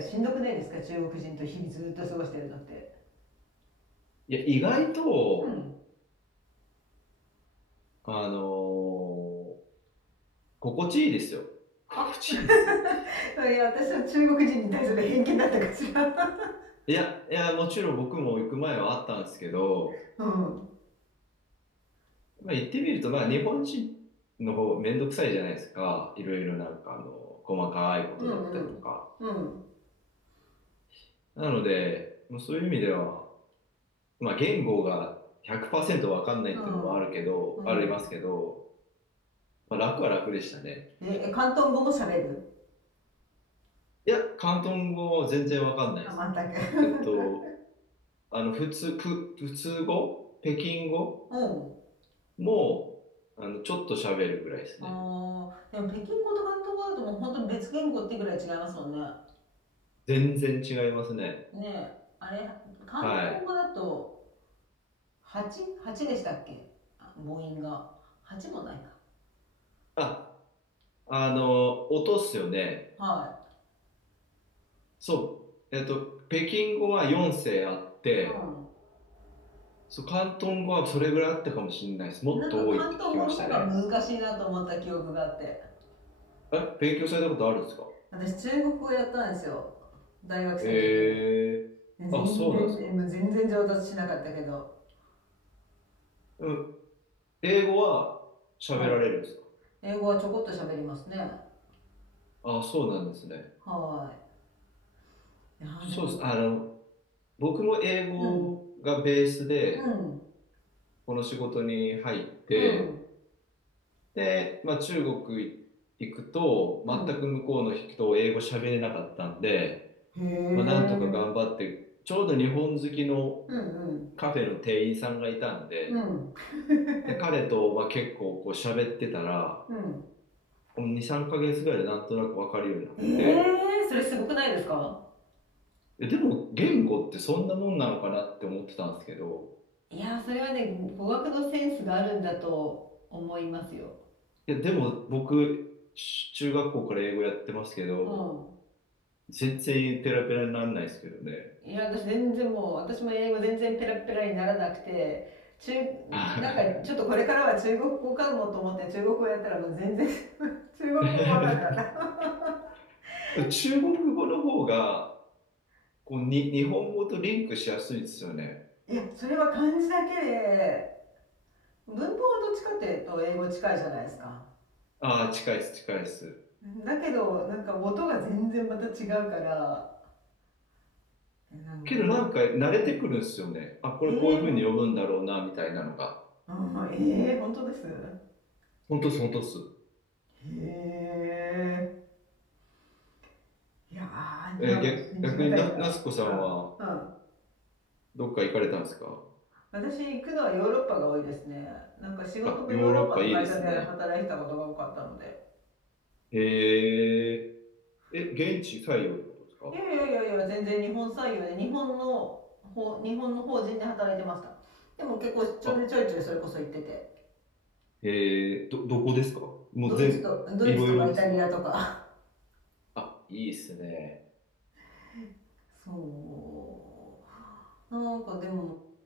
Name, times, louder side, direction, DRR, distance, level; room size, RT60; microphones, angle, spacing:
voice 1, 0.0-2.8 5.4-5.6 11.9-16.5 20.2-20.6 28.2-28.8 29.2-29.6 36.5-37.0 37.6-37.9 41.0-42.4 46.0-47.3 51.3-51.7 54.8-59.1 61.5-61.9 62.2-62.5 62.9-64.0 65.3-66.6 67.2-67.8 68.3-68.8 73.0-73.3 78.2-78.5 82.3-85.5 88.1-89.7 90.2-91.1 92.0-94.6 98.7-98.9 99.8-101.4 103.7-104.1 105.6-106.2 108.2-108.4 109.7-110.1 112.5-112.9 116.9-117.2 120.1-121.1 123.5-124.1 125.9-127.2 129.7-130.0 133.0-134.9 139.9-142.7 143.1-143.9 148.0-148.4 151.6-162.6 163.0-163.5 168.9-170.9 171.9-174.4 176.6-179.9 181.5-182.2 182.8-182.9 184.0-184.6 186.5-188.1 190.4-191.9 193.9-195.9 196.2-196.5 196.8-197.1 199.7-205.3 209.7-212.3 212.7-214.5 215.0-217.0 219.8-222.0 224.8-225.3 225.9-227.6 227.9-228.7, left 1 dB, 80° right, -4 dB, 1.4 m, -30 dB
voice 2, 4.3-5.5 8.0-9.5 10.6-11.5 11.9-12.5 16.9-19.9 22.4-23.9 24.4-29.0 30.9-31.0 31.4-32.0 32.3-33.2 34.2-35.1 35.4-38.5 39.7-40.8 44.1-46.1 46.8-47.4 48.3-50.1 50.4-51.1 52.4-52.8 53.4-54.9 60.1-61.4 63.0-63.4 70.0-70.2 71.1-72.8 75.0-75.3 75.7-76.1 76.3-78.4 79.9-82.8 83.1-83.7 86.5-87.9 90.6-91.6 92.1-92.7 96.4-96.6 97.4-98.1 98.6-99.2 102.4-103.4 105.8-106.6 107.4-109.8 111.1-112.9 114.2-115.5 116.0-119.8 120.5-121.7 122.1-123.4 124.2-125.9 127.2-129.6 130.7-133.4 136.0-139.5 144.5-145.6 146.0-148.2 149.3-151.5 156.1-156.6 161.0-161.8 163.4-165.1 166.1-168.5 175.0-176.3 181.9-186.1 188.9-189.6 194.6-196.7 198.1-199.2 202.4-203.8 206.3-207.4 208.1-209.2 209.6-209.8 215.7-215.8 218.0-220.2 220.6-221.2 223.0-224.1, left 2 dB, 35° left, 4 dB, 0.4 m, -28 dB
3.9 x 2.9 x 2.3 m, 0.71 s
head